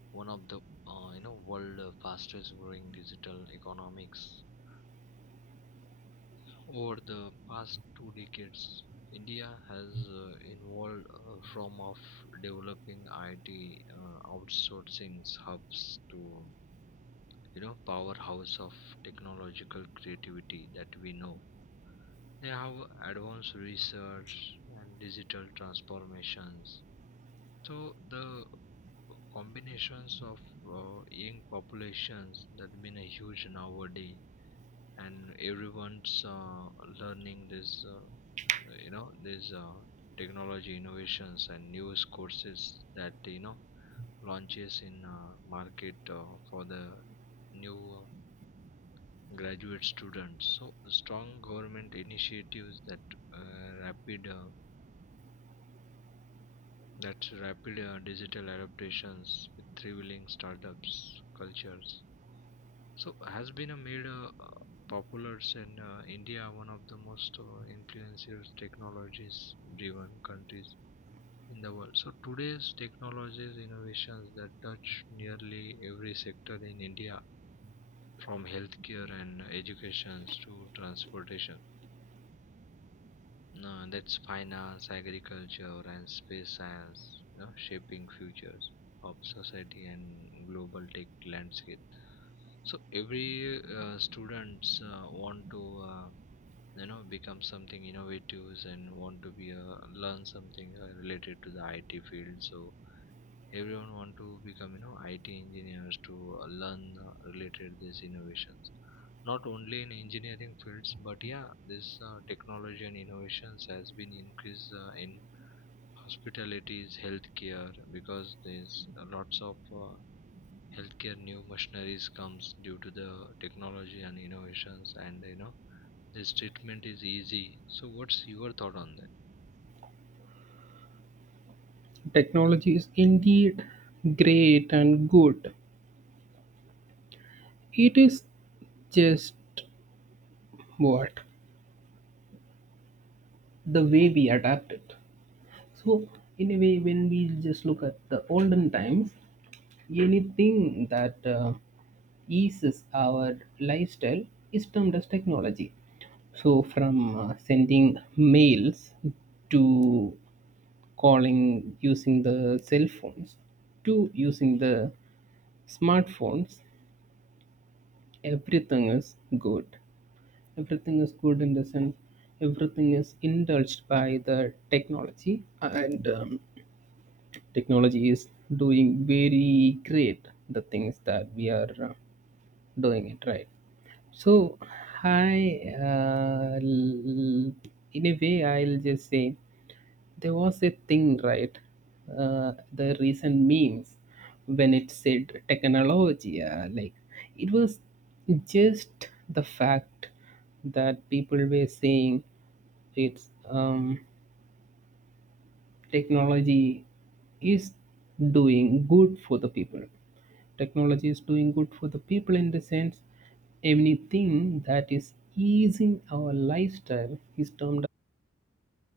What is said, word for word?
one of the uh, you know world uh, fastest growing digital economics. Over the past two decades, India has uh, evolved uh, from of developing I T uh, outsourcing hubs to you know powerhouse of technological creativity that we know. They have advanced research and digital transformations. So the combinations of uh, young populations that been a huge nowadays, and everyone's uh, learning this uh, you know these uh, technology innovations and news courses that you know launches in uh, market uh, for the new uh, graduate students. So strong government initiatives that uh, rapid uh, that rapid uh, digital adaptations with thrilling startups cultures, so has been a made uh, uh, popular in uh, India one of the most uh, influential technologies driven countries in the world. So today's technologies innovations that touch nearly every sector in India, from healthcare and education to transportation. No, that's finance, agriculture, and space science, you know, shaping futures of society and global tech landscape. So every uh, students uh, want to uh, you know become something innovative and want to be uh, learn something uh, related to the I T field. So everyone want to become you know I T engineers to uh, learn uh, related these innovations, not only in engineering fields, but yeah, this uh, technology and innovations has been increased uh, in hospitalities healthcare, because there's uh, lots of uh, healthcare new machineries comes due to the technology and innovations, and you know this treatment is easy. So what's your thought on that? Technology is indeed great and good. It is just what the way we adapt it. So, in a way, when we just look at the olden times, anything that uh, eases our lifestyle is termed as technology. So, from uh, sending mails to calling using the cell phones to using the smartphones, everything is good. Everything is good in the sense everything is indulged by the technology, and um, technology is doing very great the things that we are uh, doing it right. So I uh, l- in a way I'll just say there was a thing, right? Uh, the recent memes when it said technology, uh, like it was just the fact that people were saying it's um, technology is doing good for the people. Technology is doing good for the people in the sense anything that is easing our lifestyle is termed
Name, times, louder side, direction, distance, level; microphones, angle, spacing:
voice 1, 0.1-4.4 4.7-4.8 6.5-8.8 9.1-16.5 17.5-21.4 22.4-26.8 27.6-28.5 29.1-34.2 35.0-38.1 38.7-39.9 40.2-47.0 47.5-48.1 49.3-53.0 53.3-54.6 57.0-62.0 63.0-64.6 64.9-70.7 71.5-77.2 78.2-81.6 83.5-88.7 89.0-92.3 92.6-96.1 96.7-103.0 103.5-108.6 108.9-115.5 116.0-120.0 120.7-125.9 126.1-129.1, left 6 dB, 80° left, 1.1 m, -42 dB
voice 2, 132.1-133.7 134.0-135.5 137.7-138.2 138.9-139.3 140.8-141.1 143.7-144.8 145.8-146.1 146.4-149.1 149.9-151.6 152.3-154.3 154.5-155.7 156.4-158.7 159.0-159.1 159.5-160.2 161.0-163.3 163.8-164.9 165.8-166.5 168.2-169.0 169.3-169.6 170.6-171.9 172.4-176.4 177.5-178.2 178.5-180.2 180.5-181.9 182.8-183.4 184.2-187.5 187.9-189.3 190.2-191.5 192.1-193.8 194.5-197.7 198.3-198.8 199.4-199.8 200.6-202.2 203.0-203.1 203.4-204.0 205.9-206.8 207.4-207.7 208.2-209.9 210.6-212.9 213.6-215.0 215.4-217.9, right 3 dB, 35° right, 0.5 m, -24 dB
head